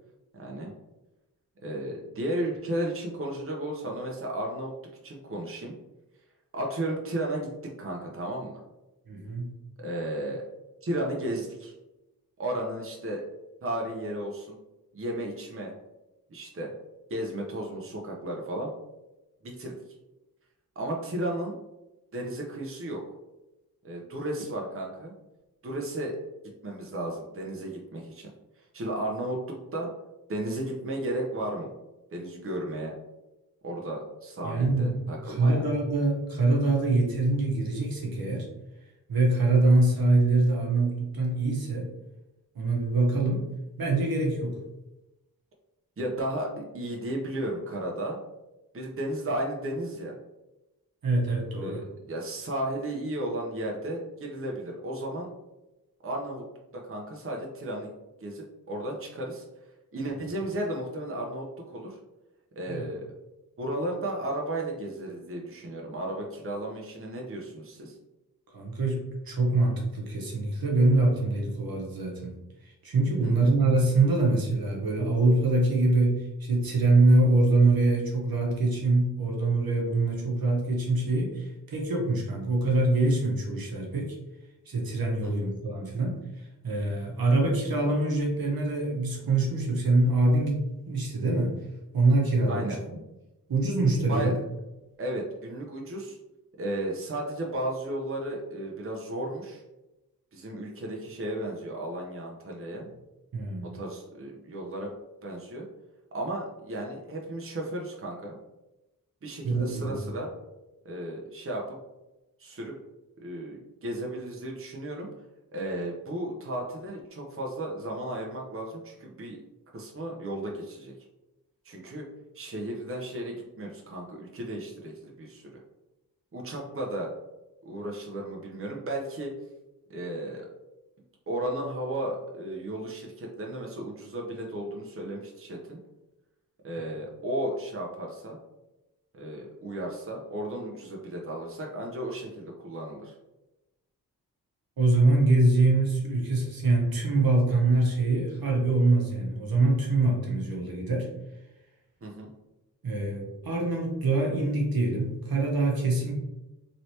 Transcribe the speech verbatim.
Yani e, diğer ülkeler için konuşacak olursam da mesela Arnavutluk için konuşayım. Atıyorum Tiran'a gittik kanka, tamam mı? Hı hı. E, Tiran'ı gezdik. Oranın işte tarihi yeri olsun, yeme içme, işte gezme tozma sokakları falan bitirdik. Ama Tiran'ın denize kıyısı yok. E, Durres var kanka. Dures'e gitmemiz lazım denize gitmek için. Şimdi Arnavutluk'ta denize gitmeye gerek var mı? Deniz görmeye, orada Yani sahilde takılmaya. Karadağ'da, Karadağ'da yeterince gireceksek eğer ve Karadağ'ın sahilleri de Arnavutluk'tan iyiyse ona bir bakalım. Bence gerek yok. Ya daha iyi diye biliyorum Karadağ. Bir deniz de aynı deniz ya. Evet, evet, E, doğru. Ya sahili iyi olan yerde girilebilir. O zaman Arnavutluk'ta kanka sadece Tiran'ı gezip oradan çıkarız. İneceğimiz yer de muhtemelen Arnavutluk olur. Evet. Ee, Buraları da arabayla gezeriz diye düşünüyorum. Araba kiralama işine ne diyorsunuz siz? Kanka çok mantıklı kesinlikle. Benim de aklımda ilk o vardı zaten. Çünkü Hı hı. bunların arasında da mesela böyle Avrupa'daki gibi işte trenle oradan oraya çok rahat geçim, oradan oraya bununla çok rahat geçim şeyi pek yokmuş kanka. O kadar gelişmemiş o işler pek. İşte tren Hı hı. yoluymuş falan filan. Ee, Araba kiralama ücretlerine de biz konuşmuştuk. Senin abin gitmişti değil mi? Onlar Aynen. kiralamıştı. Ucuzmuş da Bay biraz. evet, günlük ucuz. Ee, sadece bazı yolları e, biraz zormuş. Bizim ülkedeki şeye benziyor. Alanya, Antalya'ya. O Hmm. tarz e, yollara benziyor. Ama yani hepimiz şoförüz kanka. Bir şekilde Biraz sıra doğru. sıra e, şey yapıp sürüp e, gezebiliriz diye düşünüyorum. E, bu tatile çok fazla zaman ayırmak lazım çünkü bir kısmı yolda geçecek. Çünkü şehirden şehre gitmiyoruz kanka. Ülke değiştireceğiz bir sürü. Uçakla da uğraşılır mı bilmiyorum. Belki e, oranın hava e, yolu şirketlerinde mesela ucuza bilet olduğunu söylemişti Çetin. E, o şey yaparsa e, uyarsa, oradan ucuza bilet alırsak ancak o şekilde kullanılır. O zaman gezeceğimiz ülkesiz yani tüm Balkanlar şeyi harbi olmaz yani. O zaman tüm vaktimiz yolda gider. Hı hı. Ee, Arnavutluğa indik diyelim. Karadağ kesin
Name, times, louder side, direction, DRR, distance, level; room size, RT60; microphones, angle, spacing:
voice 1, 0.3-0.7 1.6-4.7 5.0-5.7 6.5-8.6 9.8-10.4 10.8-11.7 12.4-13.2 13.6-14.6 14.9-15.7 16.3-16.7 17.1-18.7 19.4-19.8 20.8-21.6 22.1-23.0 23.8-25.1 25.6-26.2 26.6-28.3 28.7-29.9 30.3-31.7 32.1-32.9 33.6-35.6 46.0-48.2 48.7-50.1 51.6-55.3 56.0-56.4 56.7-57.9 58.2-59.4 59.9-62.0 62.6-63.1 63.6-67.9 73.2-73.5 85.2-85.3 92.5-92.8 94.1-94.3 95.0-96.2 96.6-99.6 100.3-102.9 103.6-104.9 105.2-105.6 106.1-108.3 109.2-110.3 110.8-111.8 112.4-112.8 113.2-115.1 115.5-119.4 119.7-120.9 121.6-122.1 122.3-125.5 126.3-127.1 127.6-129.3 129.9-130.5 131.3-135.8 136.6-138.4 139.1-143.1 152.0-152.3, right 1 dB, 35° right, -1 dB, 0.8 m, -34 dB
voice 2, 9.1-9.5 34.4-34.9 35.2-38.5 39.1-41.9 42.5-43.5 43.8-44.6 51.0-51.8 62.7-62.8 68.5-72.3 72.6-84.2 84.7-86.2 86.6-91.5 91.9-92.8 93.5-94.4 103.3-103.8 109.4-110.0 144.8-151.1 152.8-156.1, right 2 dB, 70° right, -1 dB, 1.0 m, -24 dB
3.2 x 2.9 x 2.8 m, 0.98 s
cardioid pair, 40°, 37 cm